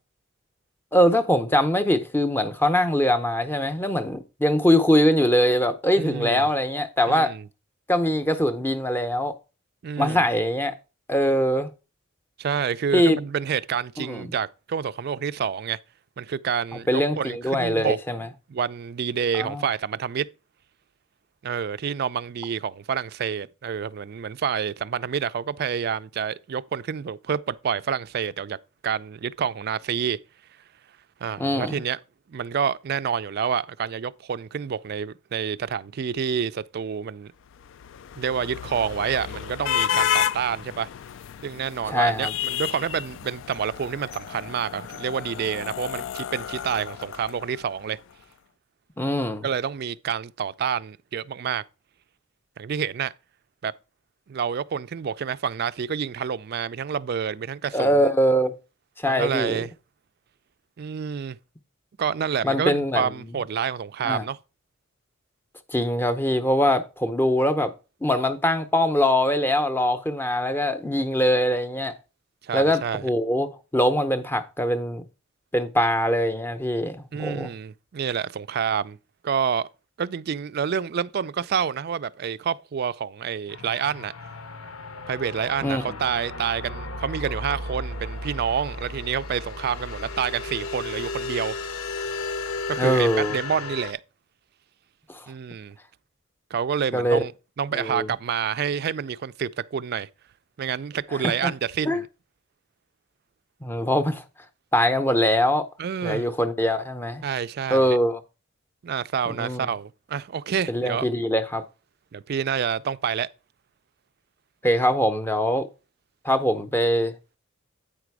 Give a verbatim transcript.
เออถ้าผมจำไม่ผิดคือเหมือนเขานั่งเรือมาใช่ไหมแล้วเหมือนยังคุยคุยกันอยู่เลยแบบเอ้ยอืมถึงแล้วอะไรเงี้ยแต่ว่าอืมก็มีกระสุนบินมาแล้วอืมาใส่อมย่างเงี้ยเออใช่คือที่คือมันเป็นเหตุการณ์จริงอืมจากช่วงสงครามโลกที่สองไงมันคือการเอาเป็นเรื่องยกพลจริงด้วยเลขึ้นบกยใช่ไหมวันดีเดย์อ๋อของฝ่ายสัมพันธมิตรเออที่นอร์มังดีของฝรั่งเศสเออเหมือนเหมือนฝ่ายสัมพันธมิตรอะเขาก็พยายามจะยกพลขึ้นบกเพื่อปลดปล่อยฝรั่งเศสออกจากการยึดครองของนาซีอ่าอืมแล้วทีเนี้ยมันก็แน่นอนอยู่แล้วอ่ะการจะยกพลขึ้นบกในในสถานที่ที่ศัตรูมัน เรียกว่ายึดครองไว้อะมันก็ต้องมีการต่อต้านใช่ปะซึ่งแน่นอนใช่ว่าอันเนี้ยครับมันด้วยความที่เป็นเป็นสมรภูมิที่มันสำคัญมากอะเรียกว่าดีเดย์นะเพราะว่ามันชี้เป็นชี้ตายของสงครามโลกครั้งที่สองเลยอืมก็เลยต้องมีการต่อต้านเยอะมากๆอย่างที่เห็นน่ะแบบเรายกพลขึ้นบกใช่ไหมฝั่งนาซีก็ยิงถล่มมามีทั้งระเบิดมีทั้งกระเอสุนอใช่มันก็เลพี่ยอืมก็นั่นแหละมัมันก็เป็นคเป็นเหมือนวามโหดร้ายของสงครามเนาะอ่า จริงครับพี่เพราะว่าผมดูแล้วแบบเหมือนมันตั้งป้อมรอไว้แล้วรอขึ้นมาแล้วก็ยิงเลยอะไรเงี้ยใช่แล้วก็ใช่โอ้โหล้มมันเป็นผักก็เป็นเป็นปลาเลยอย่างเงี้ยพี่อืโอ้โหมเนี่ยแหละสงครามก็ก็จริงๆแล้วเรื่องเริ่มต้นมันก็เศร้านะว่าแบบไอ้ครอบครัวของไอ้ไลอ้อนน่ะไพรเวทไลอ้อนอืมน่ะเขาตายตายกันเขามีกันอยู่ห้าคนเป็นพี่น้องแล้วทีนี้เขาไปสงครามกันหมดแล้วตายกันสี่คนเหลืออยู่คนเดียวก็เคือไอ้แมทเดออมอนนี่แหละอืมเขาก็เลยเหก็เลยมือนต้องต้องไปเออหากลับมาให้ให้มันมีคนสืบตระกูลหน่อยไม่งั้นตระกูลไลอ้อนจะสิ้นอืมเพราะมันตายกันหมดแล้วเอเหลืออยู่อคนเดียวใช่ไหมใช่ใช่เออน่าเศร้าอืน่าเศร้ามอ่ะโอเคเดี๋ยว เป็นเรื่องที่ดีเลยครับ เดี๋ยวพี่น่าจะต้องไปแล้วโอเคครับผมเดี๋ยวถ้าผมไป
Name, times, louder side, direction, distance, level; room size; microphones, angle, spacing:
voice 1, 0.9-7.3 7.9-9.3 10.0-10.7 11.1-11.7 12.9-13.2 14.1-14.3 16.9-18.3 19.3-19.6 31.4-31.8 41.9-42.3 49.0-49.5 57.7-58.5 59.0-59.6 62.4-63.1 64.0-64.2 65.7-67.7 68.0-72.0 72.5-75.0 75.5-77.5 85.6-86.0 92.8-93.4 95.1-95.2 96.9-97.2 97.7-98.1 101.2-101.5 101.9-102.0 103.6-104.2 104.7-105.7 106.0-107.2 107.7-108.2 109.3-109.7 110.7-111.6 114.6-115.7 116.2-117.4, equal, 10° left, 0.6 m, -22 dB
voice 2, 6.0-6.5 7.1-7.4 9.8-10.2 12.4-15.8 16.2-18.0 18.5-20.3 21.4-28.6 28.8-30.2 31.2-32.0 32.3-37.3 38.2-40.9 41.4-48.0 49.4-51.6 52.6-53.1 53.6-53.7 54.3-57.9 59.1-59.7 60.8-61.4 62.0-64.4 72.4-73.0 77.1-79.0 79.2-79.7 80.0-84.1 85.1-91.5 92.7-94.0 95.3-95.8 96.5-97.3 97.6-100.1 100.6-102.1 105.8-106.3 107.2-108.0 108.8-111.1 112.1-113.3, right 7 dB, 50° right, 0.3 m, -28 dB
sound 1, 37.6-47.9, left 10 dB, 60° left, 0.3 m, -31 dB
sound 2, 83.5-93.9, left 3 dB, 80° left, 0.8 m, -34 dB
8.9 x 5.0 x 4.7 m
head